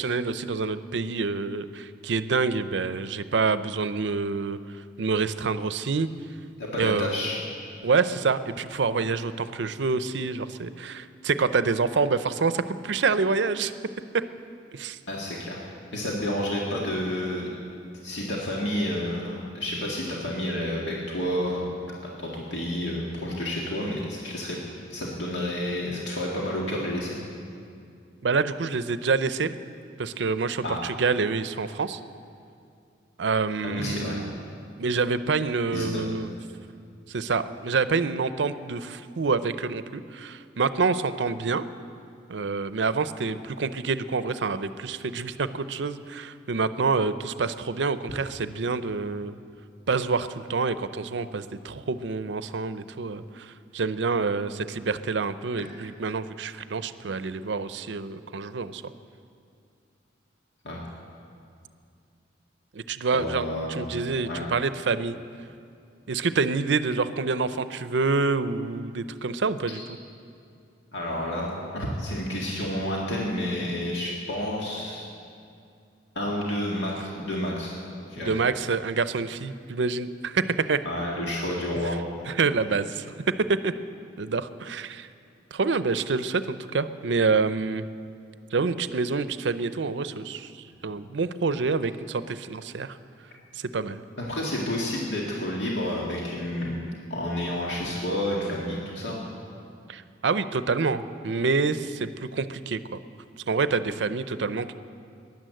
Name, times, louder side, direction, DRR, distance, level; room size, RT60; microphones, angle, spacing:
voice 1, 0.0-6.1 6.8-7.2 7.8-13.7 14.7-15.0 28.2-29.5 30.0-32.0 33.2-34.4 34.8-36.3 37.1-41.7 42.3-49.3 49.9-58.8 62.7-65.2 66.1-69.8 78.2-80.8 82.2-83.1 83.5-83.7 84.2-85.1 85.5-87.9 88.5-93.0 93.5-94.0 99.9-102.8 103.5-104.7, right 4 dB, 70° right, 13 dB, 0.6 m, -27 dB
voice 2, 6.6-7.4 15.1-15.6 15.9-17.5 18.0-21.9 22.2-24.6 24.9-27.2 30.6-30.8 33.6-34.2 35.7-36.1 60.6-60.8 63.1-63.8 64.3-64.4 70.9-75.0 76.2-77.8 78.1-78.3 80.9-82.0 94.2-99.3, left 1 dB, 75° left, -3 dB, 1.9 m, -30 dB
15.5 x 10.5 x 7.7 m, 2.4 s
head